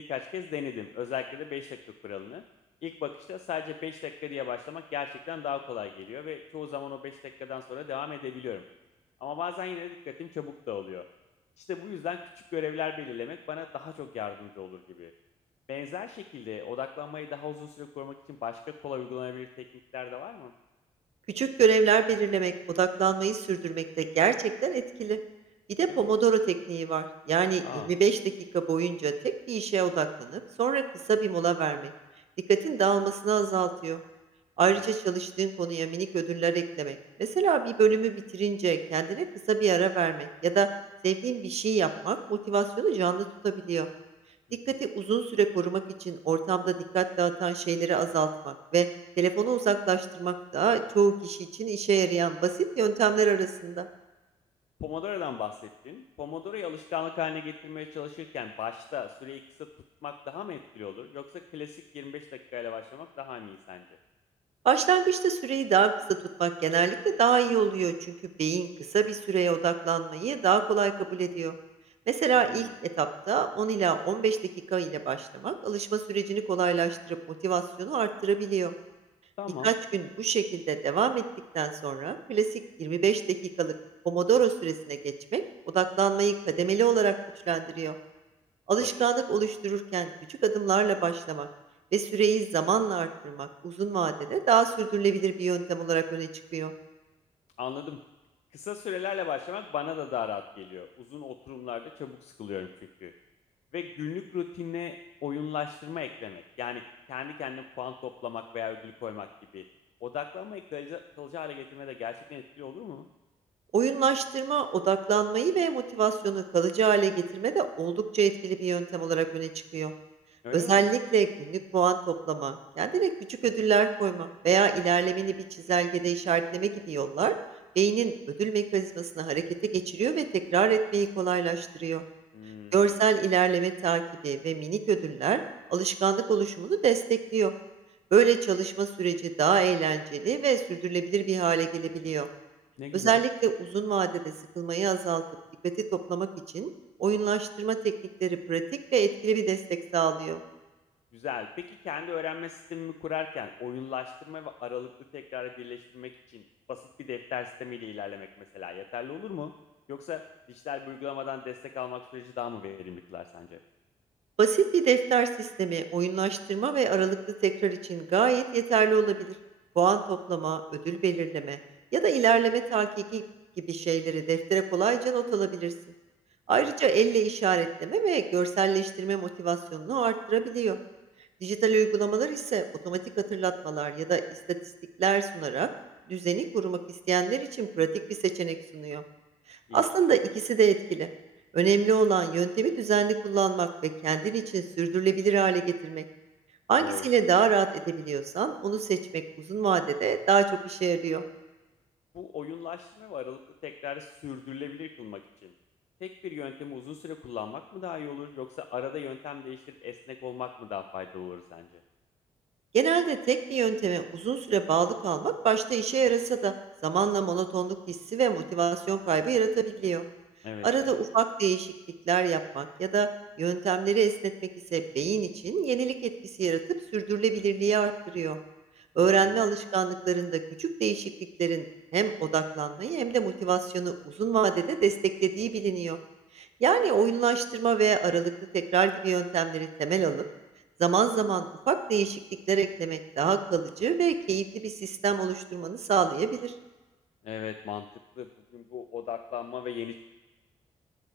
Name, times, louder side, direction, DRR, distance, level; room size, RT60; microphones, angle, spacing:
voice 1, 0.0-1.8 2.0-2.4 2.8-8.6 9.2-11.1 11.6-15.1 15.7-19.7 19.9-20.5 25.9-26.1 27.6-27.9 34.7-34.8 44.7-44.8 54.8-59.4 60.0-63.8 72.3-72.8 79.4-79.8 88.8-89.0 97.6-98.0 98.5-103.1 103.7-106.8 107.1-109.6 110.0-113.1 120.4-120.9 132.3-133.0 142.8-143.2 151.1-159.5 159.9-163.6 176.5-176.7 189.7-189.9 196.8-197.1 202.1-205.5 206.0-211.8 220.4-221.0 229.0-229.4 247.2-247.9 248.2-249.9, left 9 dB, 70° left, 8 dB, 0.4 m, -37 dB
voice 2, 21.4-25.2 25.8-28.2 28.5-30.8 31.1-31.9 32.5-34.0 34.6-40.7 41.0-43.9 44.7-48.9 49.2-53.9 64.6-65.9 66.4-68.1 68.4-71.6 72.1-72.7 73.0-74.4 74.7-77.2 77.4-78.7 79.6-81.2 81.5-83.2 83.6-83.7 84.0-85.4 85.7-87.2 87.5-88.0 88.7-90.1 90.4-91.5 91.9-96.7 113.7-119.9 120.5-123.1 123.4-125.3 125.7-127.3 127.8-128.1 128.4-129.4 129.7-132.0 132.7-135.4 135.7-137.5 138.1-142.3 142.9-145.2 145.9-146.3 146.5-146.7 147.0-147.9 148.2-148.6 148.9-149.6 149.9-150.4 164.4-167.2 167.4-169.3 169.8-171.6 171.9-173.2 173.7-175.7 176.5-180.8 181.4-184.2 185.0-185.7 186.1-186.8 187.1-187.9 188.2-189.0 189.7-191.1 191.5-196.0 196.7-201.2 212.7-216.5 216.8-220.1 220.6-221.7 222.1-223.1 223.4-224.3 224.7-226.1 226.4-226.6 226.9-228.4 229.0-231.1 231.4-231.7 231.9-236.0 236.4-240.2 240.8-242.2 242.5-246.5, right 7 dB, 65° right, 11 dB, 0.6 m, -26 dB
8.3 x 4.6 x 6.7 m, 1.1 s
cardioid pair, 75°, 12 cm